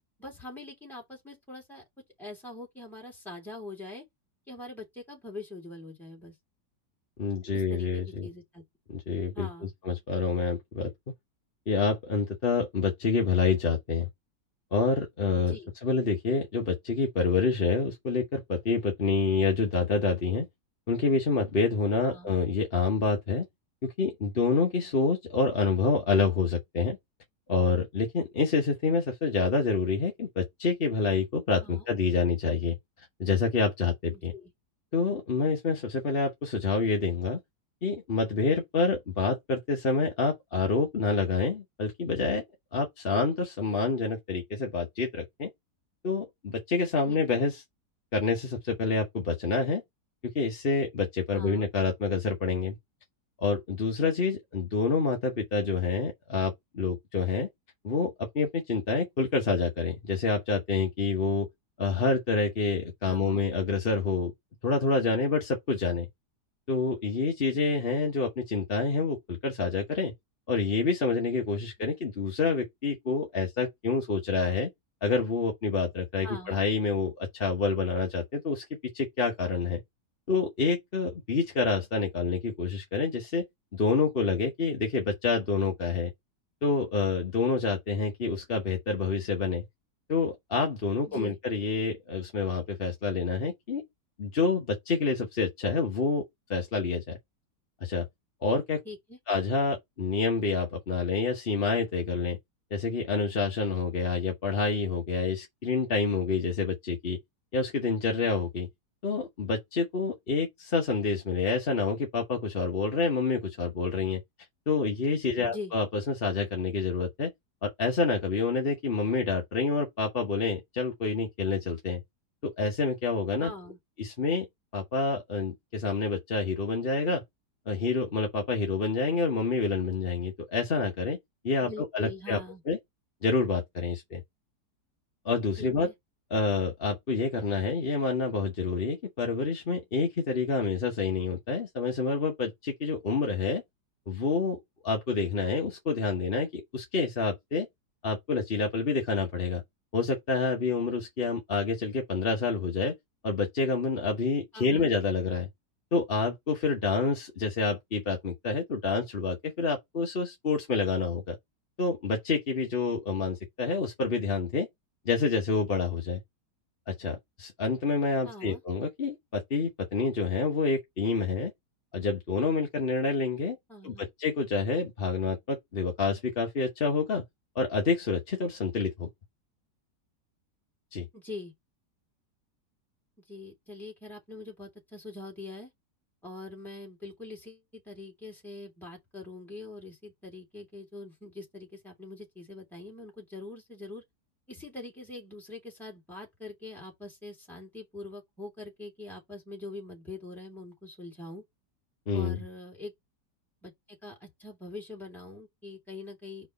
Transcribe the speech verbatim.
बस हमें लेकिन आपस में थोड़ा-सा कुछ ऐसा हो कि हमारा साझा हो जाए, कि हमारे बच्चे का भविष्य उज्ज्वल हो जाए बस। जी, इस तरीके जी, की जी। चीज़ें चाहती जी, बिल्कुल हाँ, समझ पा रहा हूँ मैं आपकी बात को, कि आप अंततः बच्चे की भलाई चाहते हैं। और अ, जी, सबसे पहले देखिए जो बच्चे की परवरिश है उसको लेकर पति-पत्नी या जो दादा-दादी हैं, उनके बीच में मतभेद होना हाँ, अ, ये आम बात है क्योंकि दोनों की सोच और अनुभव अलग हो सकते हैं। और लेकिन इस स्थिति में सबसे ज़्यादा ज़रूरी है कि बच्चे की भलाई को हाँ, प्राथमिकता दी जानी चाहिए, जैसा कि आप चाहते भी हैं। जी, तो मैं इसमें सबसे पहले आपको सुझाव ये दूँगा कि मतभेद पर बात करते समय आप आरोप ना लगाएँ, बल्कि बजाय आप शांत और सम्मानजनक तरीके से बातचीत रखें। तो बच्चे के सामने ठीक है। बहस करने से सबसे पहले आपको बचना है, क्योंकि इससे बच्चे पर भी हाँ, नकारात्मक असर पड़ेंगे। और दूसरा चीज़, दोनों माता-पिता जो हैं, आप लोग जो हैं, वो अपनी-अपनी चिंताएँ खुलकर साझा करें। जैसे आप चाहते हैं कि वो अ, हर तरह के कामों हाँ, में अग्रसर हो, थोड़ा-थोड़ा जाने बट सब कुछ जाने। तो ये चीज़ें हैं जो अपनी चिंताएँ हैं वो खुलकर साझा करें और ये भी समझने की कोशिश करें कि दूसरा व्यक्ति को ऐसा क्यों सोच रहा है। अगर वो अपनी बात रख रहा है कि हाँ, पढ़ाई में वो अच्छा अव्वल बनाना चाहते हैं तो उसके पीछे क्या कारण है। तो एक बीच का रास्ता निकालने की कोशिश करें जिससे दोनों को लगे कि देखिए बच्चा दोनों का है। तो अ, दोनों चाहते हैं कि उसका बेहतर भविष्य बने। तो आप दोनों को जी, मिलकर ये अ, उसमें वहाँ पे फैसला लेना है कि जो बच्चे के लिए सबसे अच्छा है वो फैसला लिया जाए। अच्छा, और क्या ठीक है। साझा नियम भी आप अपना लें या सीमाएँ तय कर लें, जैसे कि अनुशासन हो गया या पढ़ाई हो गया, स्क्रीन टाइम हो गई जैसे बच्चे की या उसकी दिनचर्या हो गई। तो बच्चे को एक-सा संदेश मिले, ऐसा ना हो कि पापा कुछ और बोल रहे हैं, मम्मी कुछ और बोल रही हैं। तो ये चीज़ें जी, आपको आपस में साझा करने की ज़रूरत है और ऐसा ना कभी होने दें कि मम्मी डाँट रही हों और पापा बोलें, "चल कोई नहीं खेलने चलते हैं।" तो ऐसे में क्या होगा ना, हाँ, इसमें पापा अ, के सामने बच्चा हीरो बन जाएगा अ, हीरो मतलब पापा हीरो बन जाएँगे और मम्मी विलन बन जाएँगी, तो ऐसा ना करें। ये आप लोग अलग बिल्कुल, से आपस हाँ, में ज़रूर बात करें इस पे। और दूसरी ठीक बात है। अ, आपको ये करना है, ये मानना बहुत ज़रूरी है कि परवरिश में एक ही तरीका हमेशा सही नहीं होता है। समय-समय पर बच्चे की जो उम्र है, वो आपको देखना है, उसको ध्यान देना है कि उसके हिसाब से आपको लचीलापन भी दिखाना पड़ेगा। हो सकता है अभी उम्र उसकी अम, आगे चल के पंद्रह साल हो जाए और बच्चे का मन अभी खेल हाँ, में ज़्यादा लग रहा है। तो आपको फिर डांस जैसे आपकी प्राथमिकता है, तो डांस छुड़वा के फिर आपको उसको स्पोर्ट्स में लगाना होगा। तो बच्चे की भी जो अ, मानसिकता है, उस पर भी ध्यान दें जैसे-जैसे वो बड़ा हो जाए। अच्छा, स अंत में मैं आपसे ये हाँ, कहूँगा कि पति-पत्नी जो हैं वो एक टीम है और जब दोनों मिलकर निर्णय लेंगे, तो हाँ, बच्चे को चाहे भावनात्मक विकास भी काफ़ी अच्छा होगा और अधिक सुरक्षित और संतुलित होगा। जी। जी। जी, चलिए ख़ैर आपने मुझे बहुत अच्छा सुझाव दिया है और मैं बिल्कुल इसी तरीके से बात करूँगी और इसी तरीके के जो जिस तरीके से आपने मुझे चीज़ें बताई हैं, मैं उनको ज़रूर से ज़रूर इसी तरीके से एक-दूसरे के साथ बात करके आपस से शांतिपूर्वक हो करके कि आपस में जो भी मतभेद हो रहे हैं, मैं उनको सुलझाऊँ और हुँ। एक बच्चे का अच्छा भविष्य बनाऊँ कि कहीं न कहीं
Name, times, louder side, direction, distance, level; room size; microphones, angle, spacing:
voice 1, 0.2-1.8 2.2-4.0 4.5-6.3 7.5-8.6 9.1-9.7 15.3-15.7 22.0-22.3 31.6-31.9 34.1-34.5 43.1-43.4 47.1-47.4 51.3-51.7 63.0-63.4 76.2-76.6 91.1-91.4 98.8-99.2 115.4-115.7 123.4-123.8 131.6-132.6 135.6-135.9 154.5-154.9 168.2-168.6 173.7-174.1 181.1-181.5 183.3-185.7 186.2-194.0 194.5-201.4 202.1-202.9 203.6-206.5, left 2 dB, ahead, 3.1 m, -43 dB
voice 2, 7.2-8.3 8.9-9.5 9.8-10.9 11.7-14.1 14.7-15.6 15.8-20.5 20.9-23.5 23.8-27.0 27.5-32.8 33.2-34.3 34.9-37.4 37.8-42.4 42.7-45.5 46.0-47.6 48.1-49.8 50.2-52.8 53.4-57.5 57.8-61.5 61.8-64.3 64.6-66.1 66.7-70.1 70.5-74.7 75.0-78.6 78.9-79.8 80.3-83.4 83.7-86.1 86.6-89.7 90.1-93.8 94.2-96.2 96.5-97.2 97.8-98.1 98.4-98.8 99.3-102.4 102.7-107.2 107.5-108.7 109.0-114.2 114.7-117.3 117.6-122.0 122.4-123.5 124.0-124.5 124.7-127.2 127.7-131.2 131.4-132.4 132.7-132.8 133.2-134.2 135.2-135.9 136.3-143.6 144.1-147.7 148.0-149.6 149.9-152.9 153.2-155.5 155.9-161.4 161.8-164.7 165.0-166.2 166.9-171.5 171.9-173.6 173.8-177.2 177.5-179.1 180.9-181.1 202.1-202.4, left 4 dB, 40° left, 1.1 m, -28 dB
5.5 x 4.7 x 4.1 m
omnidirectional pair, 1.8 m